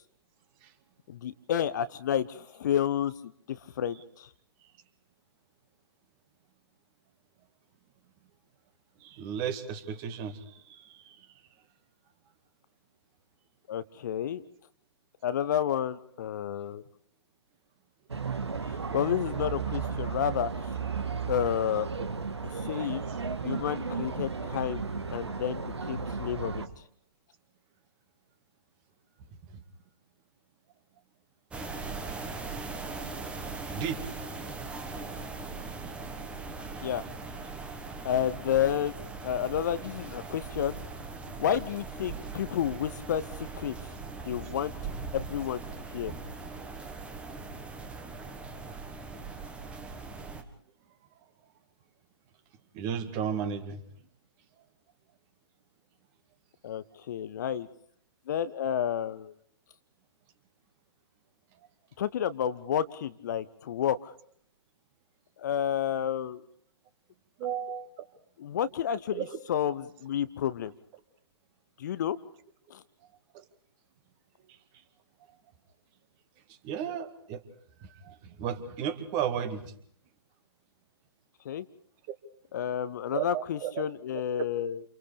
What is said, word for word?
The air at night feels different. Less expectations. Okay, another one. Uh, well, this is not a question, rather. Uh, it says human created time and then became slave of it. Deep. Yeah, and then uh, another. This is a question. Why do you think people whisper secrets they want everyone to hear? You just drama managing. Okay, right. Then, uh, talking about walking, like to walk, uh, walking actually solves many problems. Do you know? Yeah, yeah. But you know, people avoid it. Okay. Um, another question is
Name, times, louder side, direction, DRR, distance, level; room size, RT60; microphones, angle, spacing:
voice 1, 1.1-4.3 13.7-14.4 15.2-16.8 18.7-20.5 21.3-21.9 22.6-23.1 23.4-24.8 25.1-26.6 36.8-37.0 38.0-38.9 39.2-40.8 41.4-43.7 44.2-44.7 45.1-45.6 45.9-46.1 56.6-57.7 58.3-59.3 62.0-64.1 65.4-66.4 68.4-70.7 71.8-72.2 72.7-72.8 81.4-81.7 82.5-84.8, left 9 dB, 40° left, 14 dB, 0.9 m, -30 dB
voice 2, 9.0-11.2 22.5-22.7 33.7-34.0 52.7-53.8 67.4-67.9 69.1-69.4 73.3-73.4 76.6-77.4 77.8-79.6 83.1-83.7 84.1-84.2, right 8 dB, 25° right, 10 dB, 1.9 m, -34 dB
sound 1, 18.1-26.7, right 5 dB, 70° right, 1.6 m, -34 dB
sound 2, 31.5-50.4, right 4 dB, 5° right, 1.4 m, -40 dB
30.0 x 29.0 x 3.5 m, 0.63 s
figure-of-eight pair, 125°, 15 cm